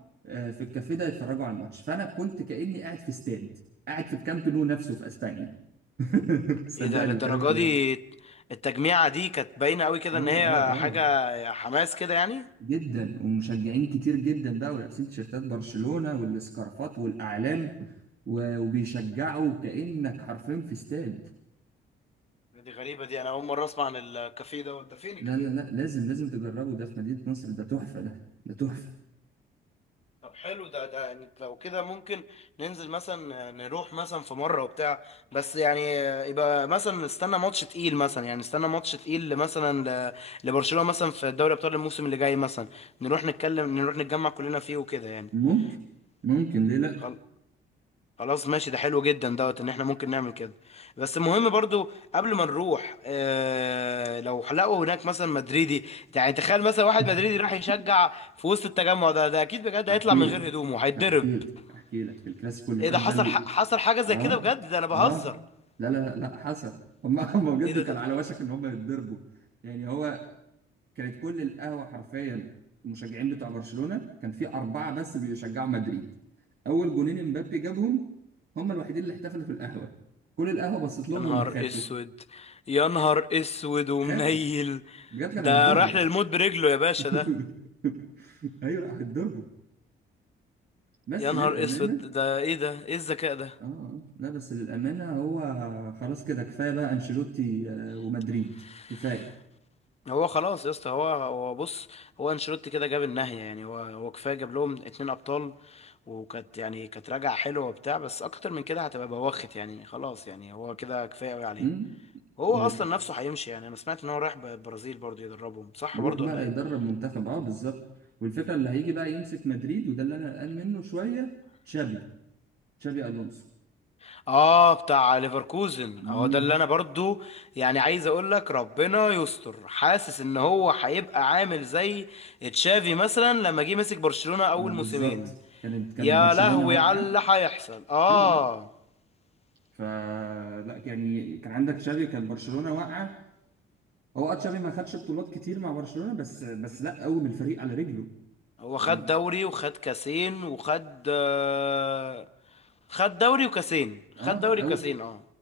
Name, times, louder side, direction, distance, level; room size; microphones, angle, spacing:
voice 1, 0.2-3.5 3.9-5.5 6.0-7.7 10.1-11.0 12.6-17.9 18.3-21.2 25.2-28.2 28.4-28.9 45.3-45.8 46.2-47.0 59.9-60.3 61.0-61.4 61.7-63.3 64.1-64.4 64.9-65.2 65.8-66.8 67.0-69.2 69.6-70.2 71.0-72.5 72.8-76.1 76.6-78.0 78.5-79.9 80.4-81.8 84.0-84.4 85.1-85.9 87.0-87.5 87.8-89.4 91.1-92.0 93.6-98.5 98.9-99.3 111.6-111.9 112.5-112.7 115.9-117.8 118.2-121.3 121.6-122.0 122.8-123.4 126.0-126.5 134.6-135.3 135.6-137.1 138.1-138.4 139.8-143.2 144.1-148.1 148.8-149.0 154.2-154.8, right 6 dB, 55° right, 3.0 m, -30 dB
voice 2, 6.8-8.0 8.2-8.4 8.6-12.5 22.7-25.5 30.2-45.3 47.0-47.1 48.2-61.2 62.8-65.1 67.6-67.8 81.1-82.0 82.3-85.1 85.4-87.2 91.2-93.5 98.9-99.0 100.1-111.6 112.4-116.5 124.0-135.3 136.0-138.6 148.6-152.2 152.9-155.2, left 5 dB, 30° left, 1.2 m, -27 dB
28.5 x 26.0 x 5.3 m
cardioid pair, 90°, 20 cm